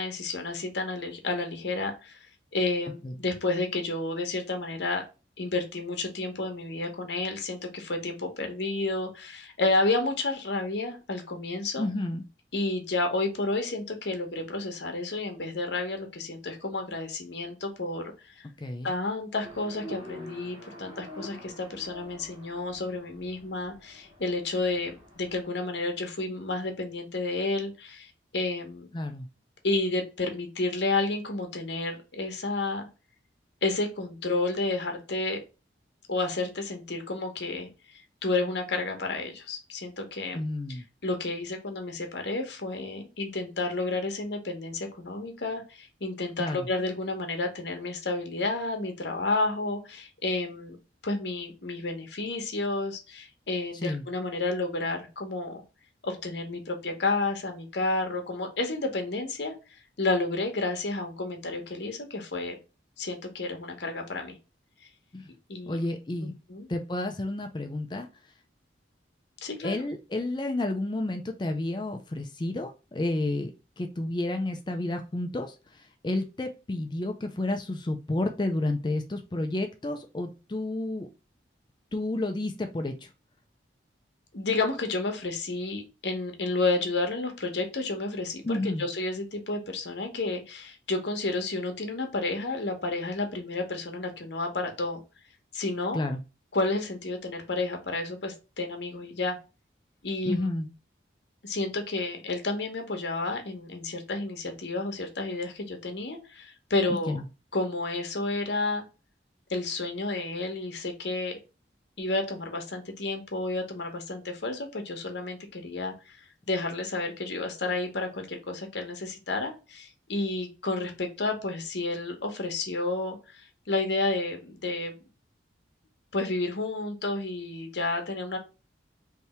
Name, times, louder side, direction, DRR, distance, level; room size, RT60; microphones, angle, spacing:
voice 1, 0.0-2.2 2.5-5.0 5.4-11.9 12.5-18.5 18.8-28.9 29.6-32.9 33.6-35.4 36.1-40.4 40.7-50.8 51.0-55.6 56.0-62.5 63.0-64.4 65.5-65.8 66.2-66.7 69.4-69.7 84.3-95.0 95.5-96.0 96.5-99.4 100.0-100.5 101.4-107.2 107.5-108.8 109.5-111.4 112.0-116.2 116.5-124.9 126.1-128.4, left 2 dB, 65° left, 4 dB, 1.0 m, -31 dB
voice 2, 11.8-12.2 18.6-18.9 28.9-29.3 40.3-40.8 46.4-46.7 53.8-54.0 65.1-65.3 65.7-66.3 66.7-68.1 69.6-73.5 73.8-81.1 81.9-83.1 88.4-88.8 95.9-96.2 100.2-100.7 107.1-107.2, left 2 dB, 25° left, 6 dB, 0.4 m, -31 dB
sound 1, 19.4-25.4, left 1 dB, 25° right, 1.0 m, -46 dB
3.4 x 2.8 x 4.2 m, 0.30 s
head